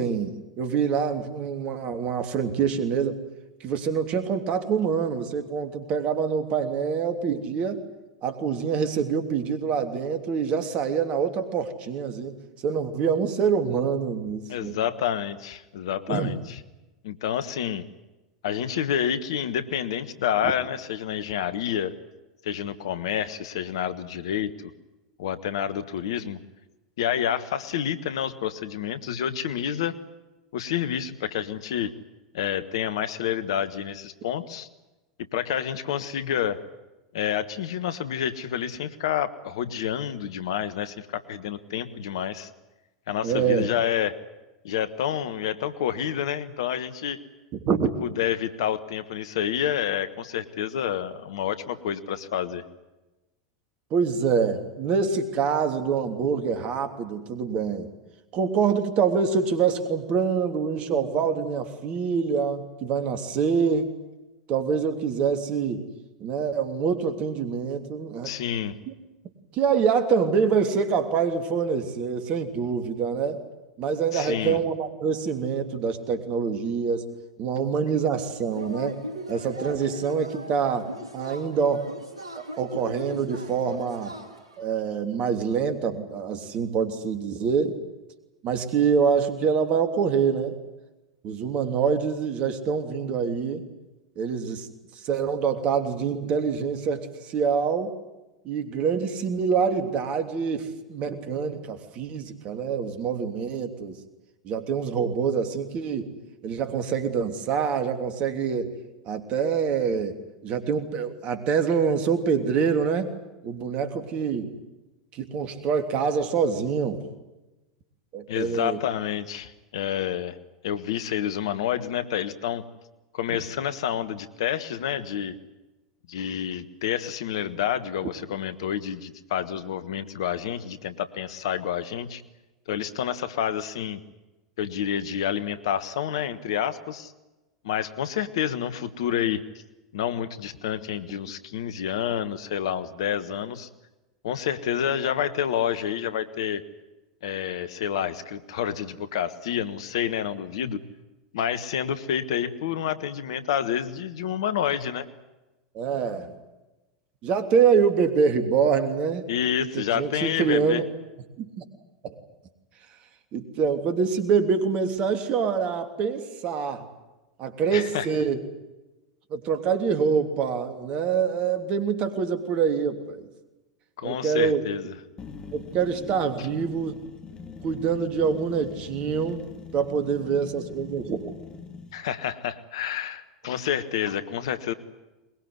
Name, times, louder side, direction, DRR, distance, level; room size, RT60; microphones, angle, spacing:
voice 1, 0.0-3.2 3.6-7.8 8.2-12.4 12.6-14.8 16.1-16.3 20.4-20.5 43.2-43.7 47.7-47.9 53.9-57.9 58.3-64.0 64.5-65.9 66.2-68.3 68.9-69.0 69.5-73.4 73.8-77.1 77.4-79.0 79.3-80.9 81.1-81.9 82.3-84.1 84.6-87.7 88.4-90.6 91.2-93.6 94.2-94.7 94.9-97.9 98.4-104.0 104.4-106.1 106.4-108.7 109.1-110.1 110.4-113.1 113.4-114.5 115.1-117.0 118.1-118.8 155.7-156.3 157.2-159.3 159.7-160.8 161.4-161.6 162.0-162.1 163.3-166.9 167.4-168.4 169.3-173.2 174.0-174.6 175.5-177.0 177.6-179.5 179.7-181.4, right 6 dB, 45° right, 8 dB, 3.1 m, -25 dB
voice 2, 14.5-16.6 17.0-17.8 18.4-21.9 22.4-24.7 25.2-26.4 27.0-29.9 30.5-31.9 32.3-34.7 35.3-36.6 37.1-42.5 43.1-44.2 44.6-47.2 48.0-52.6 68.2-68.7 74.1-74.6 118.3-120.4 120.6-122.6 123.1-125.3 126.1-132.2 132.7-134.0 134.6-137.1 137.6-139.4 139.9-143.7 144.2-146.6 147.2-150.8 151.3-155.0 159.3-160.8 167.7-168.1 174.0-174.9 181.9-184.7, left 9 dB, 65° left, 14 dB, 1.4 m, -28 dB
Yell / Cheering, 78.5-84.6, right 1 dB, 85° right, 3.7 m, -38 dB
sound 1, 175.2-181.9, left 5 dB, 30° left, 2.9 m, -42 dB
22.0 x 21.5 x 9.7 m, 1.1 s
figure-of-eight pair, 85°, 3 cm